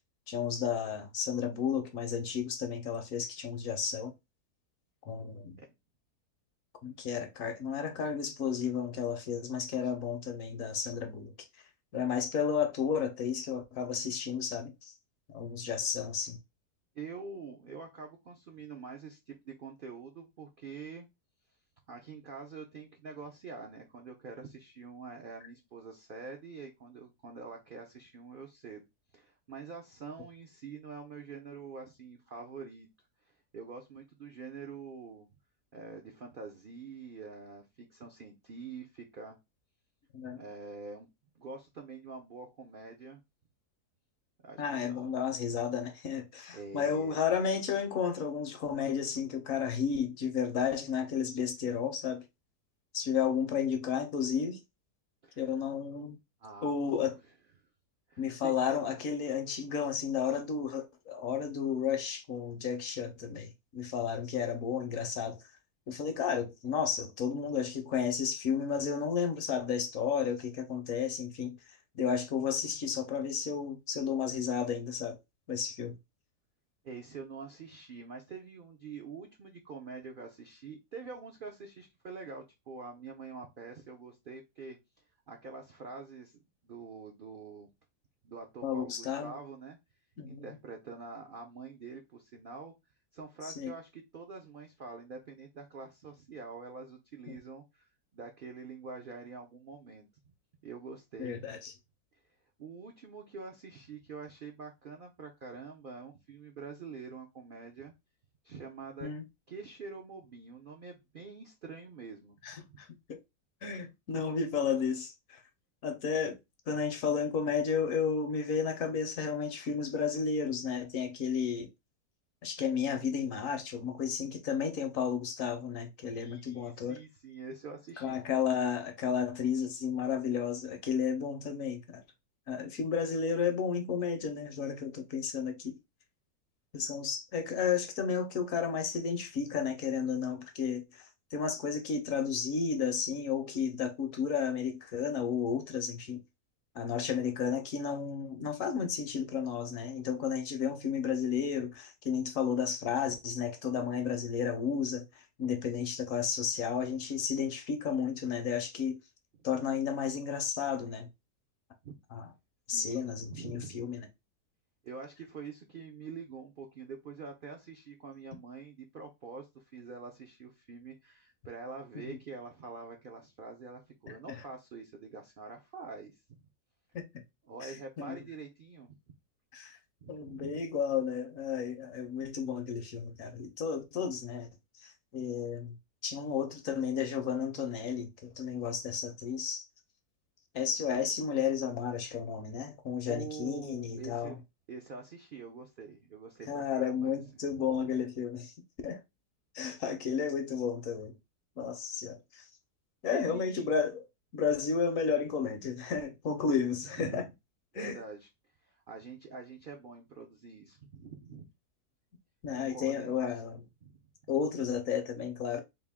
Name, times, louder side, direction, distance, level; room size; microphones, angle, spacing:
voice 1, 0.3-4.1 5.1-5.6 6.8-11.3 11.9-14.9 15.3-16.4 40.1-40.4 44.6-52.2 52.9-54.6 55.4-56.2 56.6-57.1 58.2-65.4 65.9-75.2 75.5-76.0 88.6-89.3 90.2-90.5 93.4-93.7 97.3-97.4 101.2-101.7 109.0-109.2 112.4-113.2 113.6-115.4 115.8-116.4 116.7-121.7 122.4-127.0 128.0-132.0 132.5-135.8 136.7-146.2 146.7-159.0 159.4-161.1 162.1-162.3 162.7-164.1 171.9-172.2 174.3-174.4 176.9-177.0 177.6-178.2 179.5-179.8 180.1-184.5 184.8-185.8 186.0-189.6 190.5-194.3 196.5-198.5 198.8-199.0 199.5-201.2 201.6-202.4 203.0-204.0 204.3-207.2 207.7-208.0 212.4-213.6 214.3-215.6, left 7 dB, 65° left, 0.9 m, -32 dB
voice 2, 17.0-21.1 21.9-28.8 29.1-32.9 33.5-35.3 35.7-39.4 40.4-41.1 41.4-43.2 44.4-45.1 46.5-47.2 55.2-55.6 56.4-57.1 58.1-58.5 76.8-84.8 85.3-86.3 86.6-87.7 88.2-89.8 90.3-92.7 93.1-100.1 100.6-101.5 102.6-107.9 108.4-109.1 109.5-112.8 126.1-128.2 161.8-162.0 162.7-163.8 164.8-176.2 177.5-178.9 180.0-180.6 193.1-194.4 194.7-197.2 197.5-197.8 203.1-203.7 206.9-207.3 207.7-208.3 208.6-211.5 212.5-213.3 213.8-214.0, right 4 dB, 70° right, 0.5 m, -46 dB
3.4 x 2.5 x 3.5 m
omnidirectional pair, 1.7 m